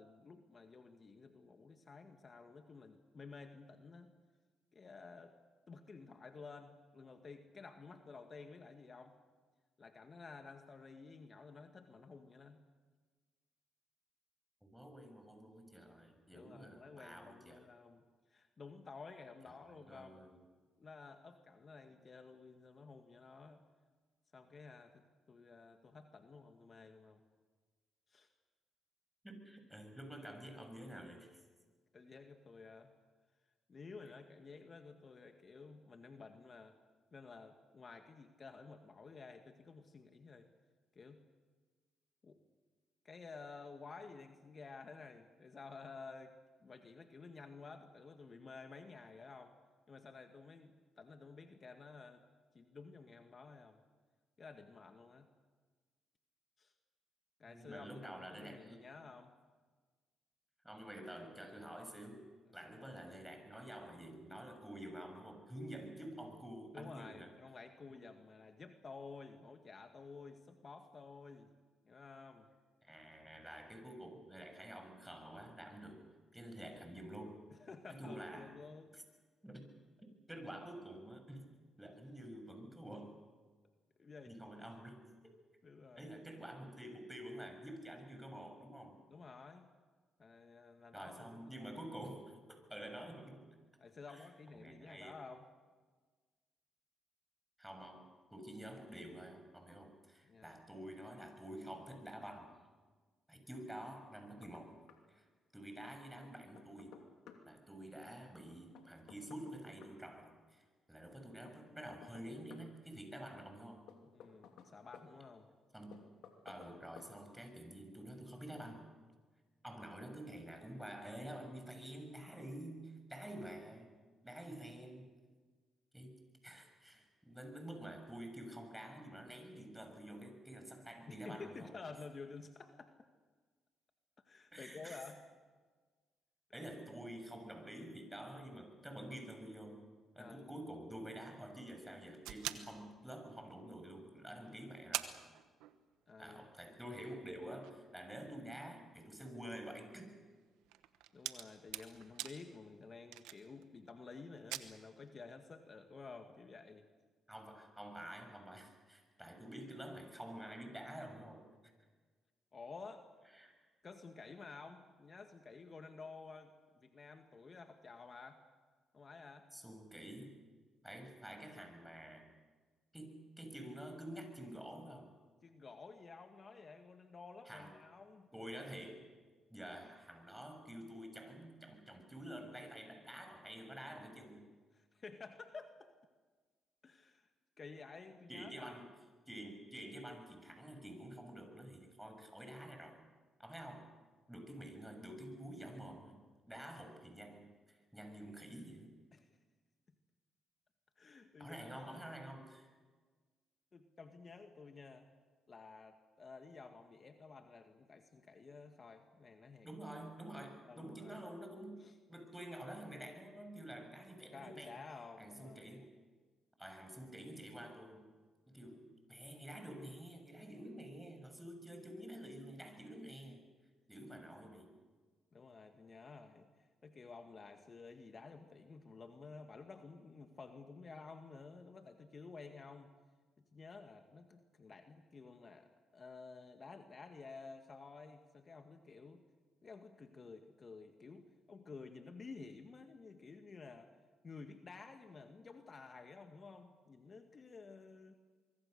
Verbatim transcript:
lúc mà vô bệnh viện thì tôi ngủ tới sáng làm sao luôn, nói chung là mê mê tỉnh tỉnh á. Cái tôi bật cái điện thoại tôi lên, lần đầu tiên cái đập vô mắt tôi đầu tiên biết là cái gì không, là cảnh nó đăng story với nhỏ tôi nói thích mà nó hung vậy đó. Một mối quen mà hôn luôn á trời, dữ rồi, bạo trời. Đúng tối ngày hôm đó luôn không, nó ấp cảnh nó đang đi chơi Halloween xong nó hung vậy đó, xong cái tôi tôi hết tỉnh luôn không, tôi mê luôn không. À, lúc đó cảm giác ông như thế nào vậy? Cảm giác của tôi nếu mà nói cảm giác đó của tôi là kiểu mình đang bệnh mà, nên là ngoài cái gì cơ thể mệt mỏi ra thì tôi chỉ có một suy nghĩ thôi, kiểu cái uh, quái gì đang sinh ra thế này, tại sao uh, mọi chuyện nó kiểu nó nhanh quá, tôi tưởng tôi bị mê mấy ngày rồi không, nhưng mà sau này tôi mới tỉnh là tôi mới biết cái ca nó chỉ đúng trong ngày hôm đó hay không, cái là định mệnh luôn á. Cái xưa ông lúc đầu là Lê Đạt gì nhớ không? Ông như vậy từ từ cho tôi hỏi xíu, là lúc đó là Lê Đạt nói với ông là gì? Nói là cua giùm ông đúng không? Hướng dẫn giúp ông cua. Đúng rồi, không phải cua giùm mà là giúp tôi, hỗ trợ tôi, support tôi, hiểu không? À, là cái cuối cùng Lê Đạt thấy ông khờ quá, làm được, cái Lê Đạt làm giùm luôn. Nói chung là kết quả cuối cùng á là Ánh Như vẫn có quần, nhưng không phải ông nữa. Đấy là kết quả mục tiêu, mục tiêu vẫn là giúp cho Ánh Như có bồ đúng không? Đúng rồi. À, là rồi xong, nhưng mà cuối cùng ở lại nói tại sao ông có kỷ niệm gì với anh đó không? Không không, tôi chỉ nhớ một điều thôi, ông hiểu không? Yeah. Là tôi nói là tôi không thích đá banh. Tại trước đó năm lớp mười một tôi bị đá với đám bạn của tôi, là tôi đã bị thằng kia sút cái tay tôi trọc, là lúc đó tôi đã bắt đầu hơi rén rén cái việc đá banh là ông hiểu không? Ừ, xả banh đúng không? Xong ờ rồi xong cái tự nhiên tôi nói tôi không biết đá banh. Ông nội đó cứ ngày nào cũng qua ê đó anh đi fan đá đi đá đi mà đá đi fan cái đến đến mức mà tôi kêu không đá nhưng mà nó ném đi tên tôi vô cái cái danh sách đánh đi đá banh luôn tên vô danh sách thầy cố hả? Đấy là tôi không đồng ý việc đó nhưng mà nó vẫn ghi tên tôi vô. À. Cuối cùng tôi phải đá thôi chứ giờ sao giờ thì không lớp cũng không đủ người luôn, đã đăng ký mẹ rồi. À, tại tôi hiểu một điều á là nếu tôi đá thì tôi sẽ quê và ăn kích. Đúng rồi, tại vì mình không biết mà mình đang kiểu bị tâm lý nữa thì mình đâu có chơi hết sức được đúng không, kiểu vậy. Không không phải không phải tại tôi biết cái lớp này không ai biết đá đâu đúng không. Ủa có Xuân Kỷ mà không nhớ Xuân Kỷ Ronaldo Việt Nam tuổi học trò mà không phải hả? Xuân Kỷ phải phải cái thằng mà cái cái chân nó cứng ngắc chân gỗ không? Chân gỗ gì ông nói vậy? Ronaldo lắm thằng ông. Tôi đó thì giờ thằng đó kêu tôi chồng chồng chồng chuối lên lấy tay đánh đá còn tay có đá vào cái chân. Kỳ vậy? Chuyện với banh chuyện chuyện với banh chuyện thẳng chuyện cũng không được nữa thì thôi khỏi đá này rồi. Ông thấy không? Được cái miệng thôi, được cái mũi dở mồm, đá hụt thì nhanh nhanh như khỉ vậy. Rõ ràng không? Có rõ ràng không? Trong trí nhớ của tôi nha là uh, lý do mà ông bị ép đá banh là cũng tại Xuân Kỷ thôi này nó hẹn. Đúng rồi đúng rồi ừ, đúng chính nó luôn, nó cũng tôi ngồi đó thằng này đạt nó kêu là đá đi vẽ đá đi vẽ thằng Xuân Kỷ rồi thằng Xuân Kỷ nó chạy qua tôi nó kêu mẹ ngày đá được nè, ngày đá dữ lắm nè, hồi xưa chơi chung với bé Lì ngày đá dữ lắm nè, dữ mà nội mày. Đúng rồi tôi nhớ rồi, nó kêu ông là xưa cái gì đá trong tiễn thùm lum á, và lúc đó cũng một phần cũng ra ông nữa, lúc đó tại tôi chưa quen ông. Tôi chỉ nhớ là nó cứ thằng Đạt nó kêu ông là uh, đá được đá đi uh, thôi, sao cái ông cứ kiểu cái ông cứ cười cười cười kiểu ông cười nhìn nó bí hiểm á, như kiểu như là người biết đá nhưng mà nó giống tài á, ông hiểu không? Nhìn nó cứ uh,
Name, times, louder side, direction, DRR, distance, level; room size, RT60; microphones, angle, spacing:
voice 1, 0.0-4.1 4.7-5.3 5.7-9.2 9.8-12.6 16.3-20.3 20.8-23.6 24.3-27.2 28.1-28.3 31.9-32.9 33.7-36.8 37.1-40.5 40.9-41.2 42.2-42.4 43.0-46.3 46.6-49.5 49.9-52.2 52.5-53.8 54.4-55.3 56.6-56.7 57.4-59.3 62.6-63.0 66.7-71.5 71.9-72.5 77.5-78.9 81.9-82.0 84.0-84.4 85.6-86.2 89.1-89.7 90.2-91.7 93.8-95.5 100.2-100.6 114.1-115.5 131.1-132.9 134.2-135.2 140.2-140.5 144.5-144.6 146.1-146.5 151.1-156.9 162.5-163.1 163.8-166.5 166.8-168.4 168.9-169.5 175.4-178.3 184.7-185.9 186.8-187.3 187.6-188.8 199.1-199.4 201.0-202.0 203.7-205.1 205.5-209.7 210.6-211.2 211.8-211.9 214.3-215.8 225.3-232.9 233.5-239.2 239.6-243.9 244.2-248.1, left 4 dB, 45° left, 6 dB, 1.9 m, -53 dB
voice 2, 14.6-17.6 19.7-20.4 29.2-31.4 57.5-58.8 60.6-62.3 62.5-67.3 67.9-68.0 72.8-76.0 76.3-77.4 77.9-78.5 78.9-79.0 79.4-79.7 80.0-81.5 81.8-83.2 84.3-85.1 85.9-89.0 90.9-93.4 94.1-94.3 94.5-95.1 97.6-102.6 103.3-104.8 105.1-105.2 105.5-107.0 107.5-113.9 115.7-116.0 116.4-118.9 119.6-124.0 124.2-125.1 125.9-131.7 134.5-135.0 136.5-139.8 140.1-145.1 146.2-150.2 157.3-161.5 163.3-163.5 169.5-170.3 170.8-172.3 172.9-175.1 177.4-177.7 178.3-179.1 179.5-184.5 188.3-188.9 189.3-193.0 193.4-193.9 194.3-196.2 196.4-198.9 201.1-202.7 209.6-214.8 215.2-215.9 216.6-218.1 218.5-223.4 223.9-224.7, right 1 dB, 5° right, 5 dB, 6.9 m, -49 dB
Knock, 103.9-104.6 104.9-105.0 106.2-107.4 108.7-110.0 111.4-112.7 113.9-115.1 115.9-116.7 117.0-117.1, left 8 dB, 80° left, 2.8 m, -57 dB
sound 1, 142.2-143.6 144.2-144.3 144.5-144.6 144.9-146.1 146.4-146.5 147.1-153.9 154.3-154.6, right 14 dB, 85° right, 1.1 m, -46 dB
24.5 x 23.5 x 6.7 m, 1.4 s
supercardioid pair, 55°, 0 cm